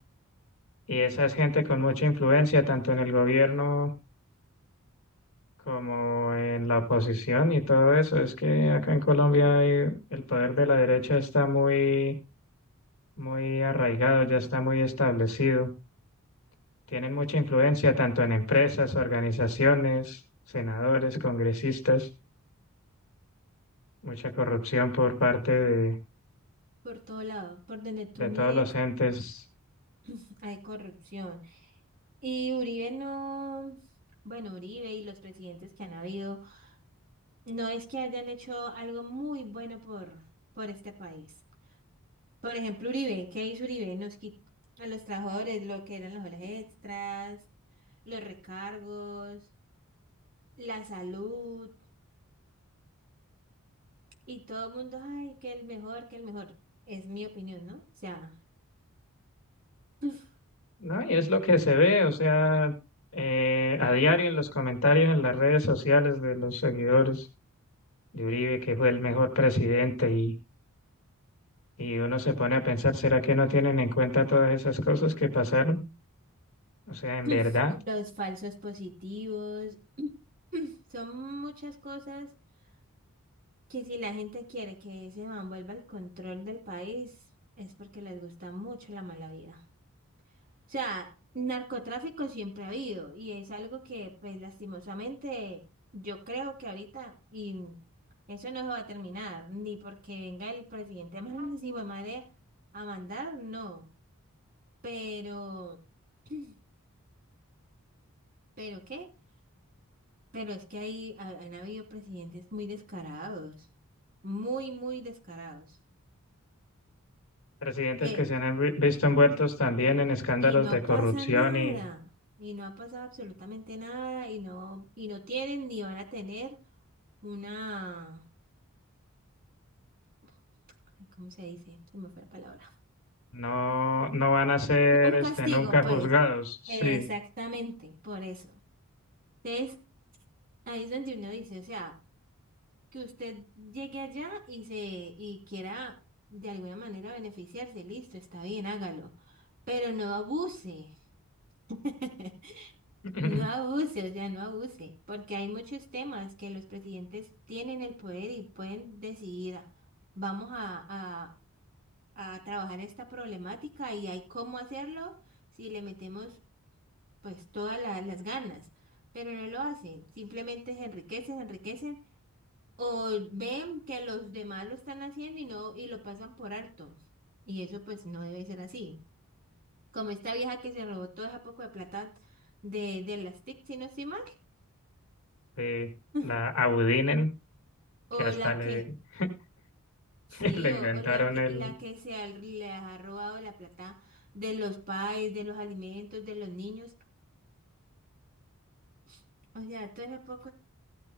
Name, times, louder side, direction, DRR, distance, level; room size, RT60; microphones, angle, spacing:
voice 1, 0.9-3.9 5.7-12.2 13.2-15.7 16.9-20.2 20.5-22.1 24.0-26.0 28.2-29.4 60.8-62.7 63.1-67.3 68.1-70.3 71.8-75.8 76.9-77.7 117.6-121.8 133.3-137.0 153.0-153.4 185.6-185.9 186.2-187.3 188.2-188.8 190.3-191.7, left 2 dB, 65° left, 6 dB, 2.1 m, -25 dB
voice 2, 26.8-28.6 30.0-31.7 32.2-33.8 34.2-36.7 37.5-40.2 40.5-41.3 42.4-44.3 44.8-47.4 48.1-49.4 50.6-51.7 54.3-56.5 56.9-58.3 60.0-60.2 77.2-80.2 80.5-82.3 83.7-87.2 87.6-89.6 90.7-95.6 95.9-97.8 98.3-102.3 102.7-103.9 104.8-105.8 106.3-106.5 108.6-109.1 110.3-113.6 114.2-115.7 118.0-118.2 120.4-122.0 122.4-126.6 127.2-128.2 131.2-132.7 134.6-134.8 135.0-136.1 136.7-138.5 139.4-139.8 140.7-142.0 142.9-146.0 146.3-149.4 149.7-150.9 151.7-152.7 153.2-159.7 160.1-161.3 162.2-165.1 165.6-166.4 167.2-168.6 169.1-172.0 172.8-177.0 177.5-179.0 179.9-182.2 182.6-184.3 186.1-186.3 188.1-188.8 190.3-196.9 199.1-199.2 199.5-200.5, equal, 40° right, 2 dB, 3.4 m, -38 dB
16.5 x 13.0 x 2.3 m, 0.28 s
head